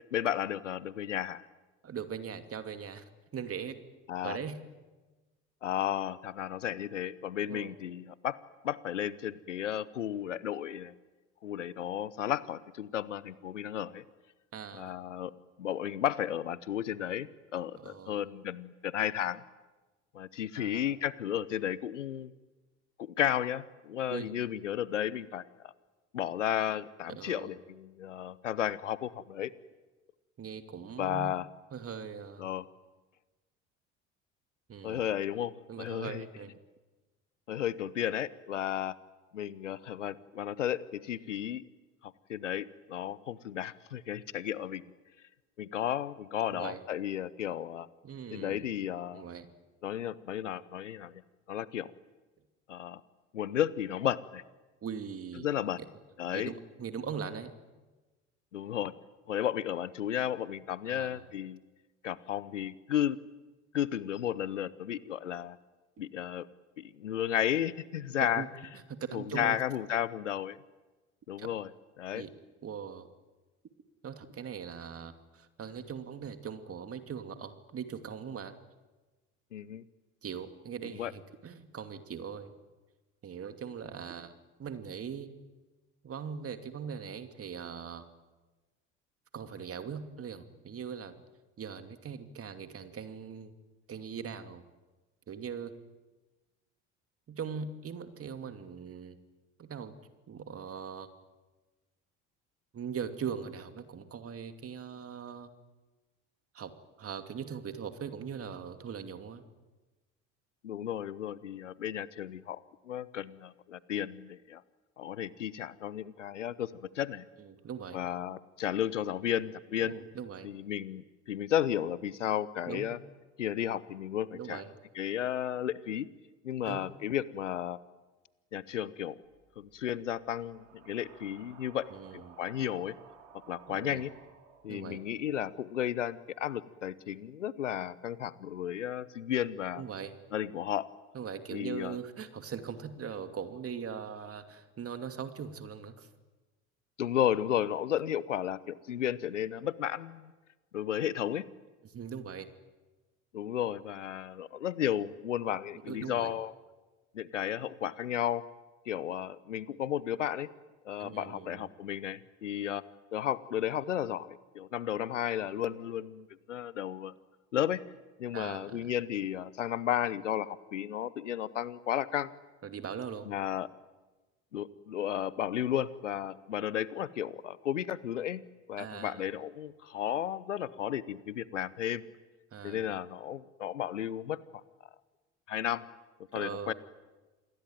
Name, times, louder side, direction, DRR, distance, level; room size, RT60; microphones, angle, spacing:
voice 1, 0.1-1.4 4.1-4.4 5.6-8.4 8.6-10.9 11.4-14.0 14.7-15.3 15.6-19.4 20.1-22.3 23.0-25.7 26.1-29.5 31.0-31.5 32.4-32.7 34.8-36.3 37.5-38.9 39.3-41.6 42.0-44.8 45.6-47.9 48.3-49.3 49.8-51.2 51.5-51.9 52.7-53.0 53.3-54.4 55.4-55.8 56.2-56.5 58.5-58.9 59.3-61.6 62.0-63.2 63.7-65.6 66.0-66.5 66.8-68.4 69.1-70.6 71.3-71.7 72.0-72.2 79.5-79.8 80.9-81.1 110.6-112.6 112.9-114.6 115.0-117.2 117.9-120.0 120.4-123.0 123.4-124.6 125.0-126.1 126.4-127.8 128.5-129.2 129.6-132.9 133.5-134.1 134.6-139.8 140.3-140.9 141.5-142.0 147.0-150.3 150.7-151.5 153.3-156.5 157.1-158.4 158.9-160.5 160.8-162.8 163.1-167.1 167.5-167.8 168.2-172.3 173.3-173.7 174.5-178.4 178.7-182.0 182.6-184.6 185.5-185.8 186.3-186.7, left 10 dB, 90° left, 19 dB, 0.9 m, -33 dB
voice 2, 1.8-3.8 4.2-4.6 7.5-7.7 14.5-15.0 17.7-18.2 20.6-21.0 24.1-24.3 27.1-27.6 30.4-31.3 31.7-32.5 34.7-35.1 35.7-36.5 46.5-46.8 48.0-48.6 49.1-49.5 54.8-55.5 56.3-57.5 60.9-61.3 68.2-68.5 68.9-69.6 71.4-71.5 72.1-72.3 72.6-73.1 74.0-78.6 80.2-82.5 83.2-84.3 84.6-85.3 86.0-88.1 89.3-91.2 91.6-93.5 93.9-94.6 95.3-95.8 97.3-99.2 99.6-99.9 100.3-101.1 102.7-105.5 106.5-106.7 107.0-109.4 117.4-118.0 119.8-120.5 122.7-122.9 124.3-124.7 126.6-126.8 131.9-132.4 133.7-134.0 134.7-135.0 139.7-140.1 141.1-146.1 151.8-152.5 155.8-156.3 161.0-161.7 168.3-168.9 172.6-173.3 178.8-179.3 182.5-182.9 186.3-186.7, right 7 dB, 40° right, 8 dB, 2.7 m, -40 dB
sound 1, 129.2-135.4, right 6 dB, 75° right, 4.7 m, -57 dB
28.0 x 21.0 x 9.2 m, 1.2 s
hypercardioid pair, 60°, 36 cm